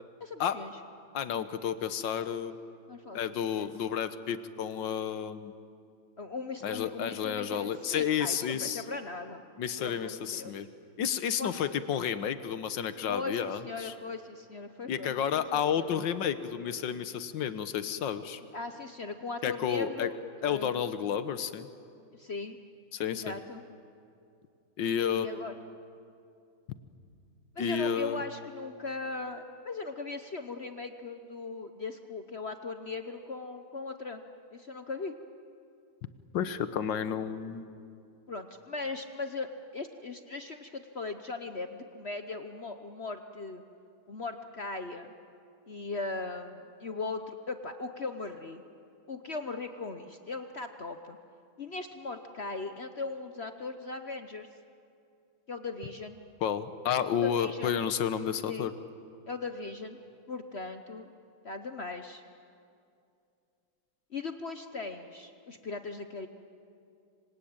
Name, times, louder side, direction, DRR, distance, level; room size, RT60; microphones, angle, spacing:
voice 1, 0.2-0.7 2.9-3.7 6.2-9.4 9.8-10.7 11.4-11.6 13.1-15.4 15.7-15.9 18.5-20.7 22.1-22.6 23.1-23.6 25.1-25.6 27.5-34.2 34.5-35.2 38.3-43.6 44.1-45.1 45.7-48.6 49.1-51.2 51.6-54.5 55.5-56.2 57.1-57.7 58.5-58.7 59.3-60.0 60.3-61.1 61.4-62.2 64.1-66.3, left 3 dB, 50° left, 7 dB, 0.8 m, -39 dB
voice 2, 1.1-2.5 3.1-5.5 6.6-8.8 9.6-10.7 11.0-13.9 14.9-18.4 19.4-20.1 20.4-21.7 22.9-23.3 24.8-25.2 27.6-28.2 36.3-37.7 56.4-58.7, left 8 dB, 65° left, 12 dB, 1.7 m, -31 dB
26.0 x 25.0 x 8.8 m, 2.5 s
omnidirectional pair, 2.2 m